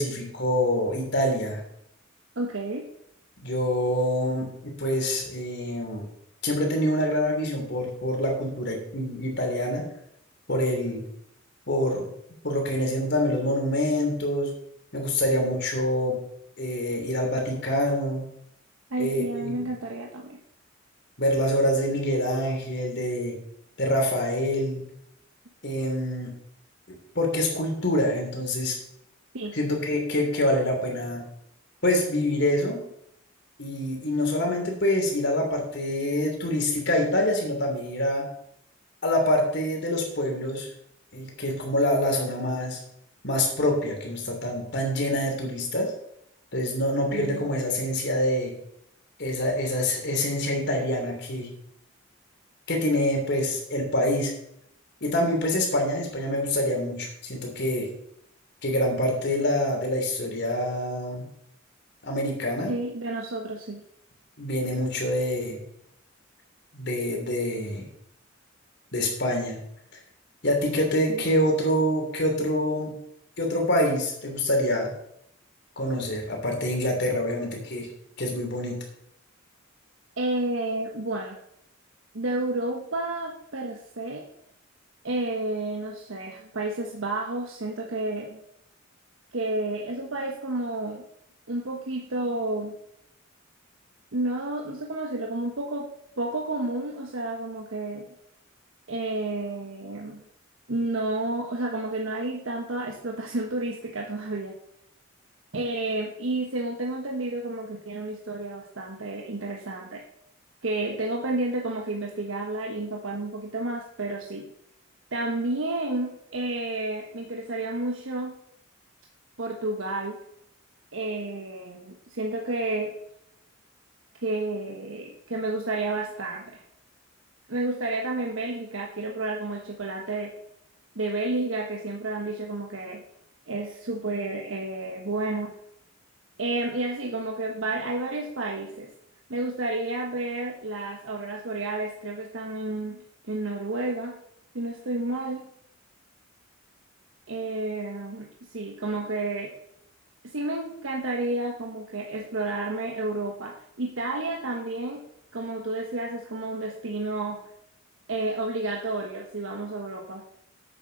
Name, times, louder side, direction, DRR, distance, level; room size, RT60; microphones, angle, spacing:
voice 1, 0.0-1.6 3.4-6.1 6.4-9.9 10.5-11.0 11.7-12.1 12.4-14.5 14.9-16.2 16.6-18.2 19.0-19.6 21.2-23.4 23.8-24.8 25.6-26.3 27.1-28.7 29.5-31.2 31.8-32.8 33.6-38.2 39.0-40.7 41.1-42.8 43.2-45.9 46.5-48.5 49.2-51.5 52.7-54.3 55.0-57.9 58.6-61.3 62.0-62.7 64.4-65.6 66.7-67.9 68.9-69.6 70.4-72.9 73.4-74.9 75.8-77.9 78.2-78.8, left 1 dB, 60° left, 1 dB, 3.3 m, -26 dB
voice 2, 2.4-2.9 18.9-20.4 29.3-29.6 47.1-47.5 62.7-63.8 71.1-71.2 80.2-81.4 82.1-84.3 85.0-88.4 89.3-91.0 91.5-92.8 94.1-95.9 96.2-98.1 98.9-100.2 100.7-104.6 105.5-110.0 110.6-114.5 115.1-118.4 119.4-120.2 120.9-122.9 124.2-126.6 127.5-130.3 130.9-133.0 133.5-135.5 136.4-138.9 139.3-144.2 144.5-145.5 147.3-149.5 150.2-155.0 155.3-157.4 158.1-160.2, right 2 dB, 80° right, 1 dB, 1.2 m, -31 dB
8.4 x 7.1 x 6.6 m, 0.75 s
head